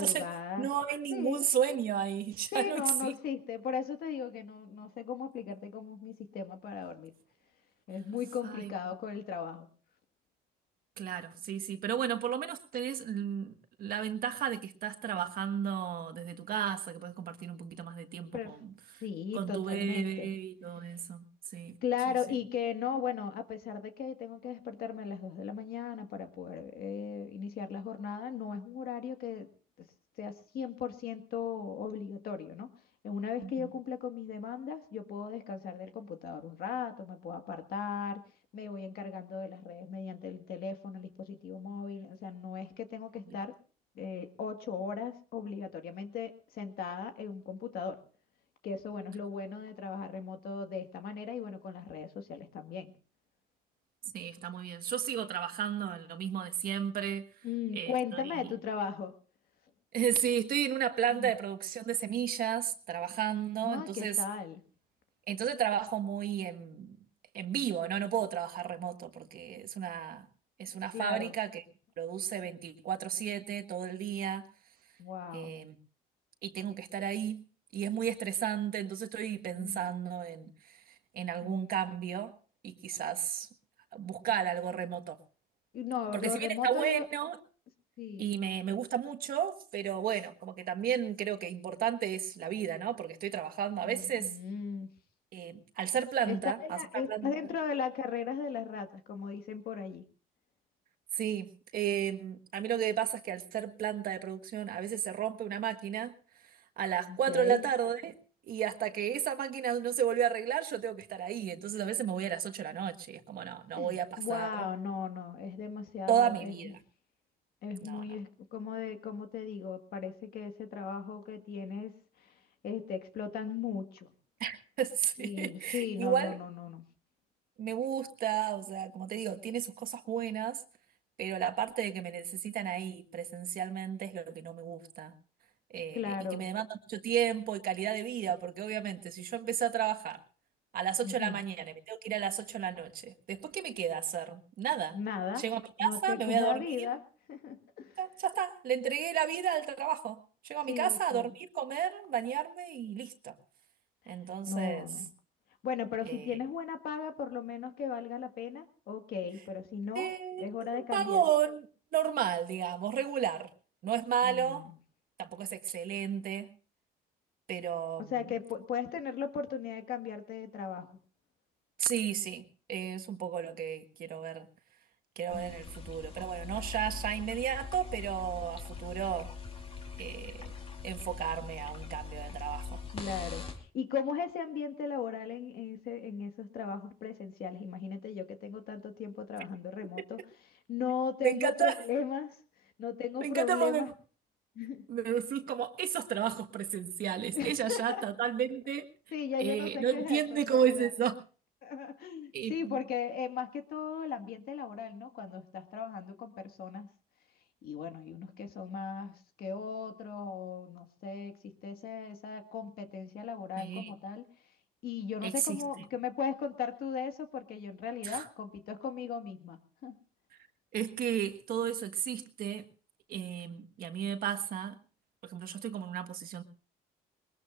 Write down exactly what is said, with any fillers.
lugar. No hay ningún Sí, sueño ahí, ya sí, no no, no existe. existe. Por eso te digo que no, no sé cómo explicarte cómo es mi sistema para dormir. Es muy Ay, complicado con el trabajo. claro, sí, sí. Pero bueno, por lo menos tenés l- la ventaja de que estás trabajando desde tu casa, que puedes compartir un poquito más de tiempo Pero con, sí, con tu bebé totalmente. y todo eso. Sí, sí, Claro, y sí. que no, bueno, a pesar de que tengo que despertarme a las dos de la mañana para poder eh, iniciar la jornada, no es un horario que sea cien por ciento obligatorio, ¿no? Eh, Una vez que yo Ujú. cumpla con mis demandas, yo puedo descansar del computador un rato, me puedo apartar, me voy encargando de las redes mediante el teléfono, el dispositivo móvil, o sea, no es que tengo que estar eh, ocho horas obligatoriamente sentada en un computador. Que eso, bueno, es lo bueno de trabajar remoto de esta manera y bueno, con las redes sociales también. Sí, está muy bien. Yo sigo trabajando en lo mismo de siempre. Mm, Eh, cuéntame de tu estoy trabajo. Eh, Sí, estoy en una planta de producción de semillas trabajando, Ah, ¿qué entonces, tal? entonces trabajo muy en, en vivo, ¿no? No puedo trabajar remoto porque es una, es una Claro. fábrica que produce veinticuatro siete todo el día, Wow. eh, y tengo que estar ahí y es muy estresante, entonces estoy pensando en, en algún cambio y quizás buscar algo remoto. No, Porque lo si bien está remoto yo, bueno, y sí. me, me gusta mucho, pero bueno, como que también creo que importante es la vida, ¿no? Porque estoy trabajando a veces, Ujú. eh, al ser Estás planta, en la- hacer una estás planta, dentro de las carreras de las ratas, como dicen por allí. sí, eh, a mí lo que me pasa es que al ser planta de producción, a veces se rompe una máquina a las Ok. cuatro de la tarde y hasta que esa máquina no se volvió a arreglar, yo tengo que estar ahí. Entonces a veces me voy a las ocho de la noche y es como, no, no voy a pasar Wow, no, no, es toda demasiado, mi es, vida. es No, muy, no, es no. como de, como te digo, parece que ese trabajo que tienes eh, te explotan mucho. Sí. Y sí, no, no, Igual. no, no, no. Me gusta, o sea, como te digo, tiene sus cosas buenas, pero la parte de que me necesitan ahí presencialmente es lo que no me gusta. Eh, y que me Claro. demanda mucho tiempo y calidad de vida, porque obviamente si yo empecé a trabajar a las ocho de la Ujú. mañana y me tengo que ir a las ocho de la noche, ¿después qué me queda hacer? Nada. Llego a Nada, mi no casa, te me voy a queda dormir, vida. ya, ya está, le entregué la vida al trabajo. Llego a mi Sí, casa a sí. dormir, comer, bañarme y listo. No, no. Entonces, Bueno, pero si tienes eh, buena paga, por lo menos que valga la pena, ok, pero si no, es Eh, hora de un cambiar. pago normal, digamos, regular. No es Mm. malo, tampoco es excelente, O pero sea que mm, pu- puedes tener la oportunidad de cambiarte de trabajo. sí, sí, es un poco lo que quiero ver, quiero ver en el futuro. Pero bueno, no ya, ya inmediato, pero a futuro, eh, enfocarme a un cambio de trabajo. Claro. ¿Y cómo es ese ambiente laboral en, en ese, en esos trabajos presenciales? Imagínate yo que tengo tanto tiempo trabajando remoto, no Me tengo encanta, problemas, no tengo me encanta problemas. porque me decís como esos trabajos presenciales. Ella ya totalmente, Sí, ya yo no eh, sé no qué es eso entiende en cómo es realidad. eso. Sí, Y porque eh, más que todo el ambiente laboral, ¿no? Cuando estás trabajando con personas y bueno, hay unos que son más que otros, o no sé, existe ese- esa competencia laboral como sí, tal. Y yo no sé cómo, existe. qué me puedes contar tú de eso, porque yo en realidad compito es conmigo misma. Es que todo eso existe, eh, y a mí me pasa, por ejemplo, yo estoy como en una posición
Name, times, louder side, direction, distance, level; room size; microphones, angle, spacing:
voice 1, 0.0-0.7 1.1-1.4 2.5-7.1 7.9-9.7 18.3-18.6 19.0-20.3 21.8-29.5 29.8-29.9 30.2-32.7 33.0-38.2 38.5-43.5 43.9-48.0 48.6-52.9 57.4-59.1 61.1-61.3 63.6-64.6 70.9-71.3 75.0-75.5 79.3-79.9 81.4-81.7 85.7-87.0 88.0-88.3 93.8-94.9 96.2-100.1 107.1-107.6 113.8-116.6 117.6-122.3 122.6-124.1 125.2-126.8 135.9-136.5 141.0-141.4 144.9-145.4 145.8-147.0 147.3-147.9 150.7-151.3 154.0-154.2 154.5-155.1 155.6-160.1 160.4-161.2 164.2-164.7 168.0-171.0 175.3-175.6 182.9-190.2 190.5-192.4 192.8-193.9 194.5-194.8 197.3-198.0 199.1-200.2 200.5-200.9 201.6-206.9 207.6-214.3 214.8-220.0, left 7 dB, 65° left, 1.8 m, -37 dB
voice 2, 0.6-3.1 8.4-8.7 11.0-18.7 19.3-21.2 21.5-21.8 33.4-33.7 43.3-43.4 54.1-57.3 57.7-58.5 59.9-64.2 65.3-67.0 67.3-70.2 70.6-71.6 72.0-74.4 75.3-75.8 76.4-77.4 77.7-80.8 81.1-82.3 82.6-83.5 83.9-85.2 86.1-87.3 88.2-94.3 95.3-96.8 97.1-97.3 101.1-106.1 106.8-108.1 108.5-114.7 116.1-116.8 117.8-118.0 124.4-126.4 127.6-130.6 131.2-135.1 135.7-140.2 140.7-145.0 145.4-146.9 148.0-153.3 154.1-154.9 156.1-156.3 159.9-160.4 160.7-161.6 161.9-163.5 163.8-164.7 165.2-166.5 167.5-168.1 171.8-174.4 175.2-179.3 180.0-180.5 180.8-182.8 190.0-190.1 191.2-191.8 193.2-193.9 194.9-198.9 199.4-201.2 202.3-202.8 213.6-213.9 215.2-215.6 218.0-218.3 220.7-222.6 223.1-224.8 225.2-226.4, right 9 dB, 60° right, 1.5 m, -33 dB
sound 1, 175.3-183.6, left 5 dB, 35° left, 2.7 m, -42 dB
21.5 x 20.5 x 2.5 m
cardioid pair, 110°, 17 cm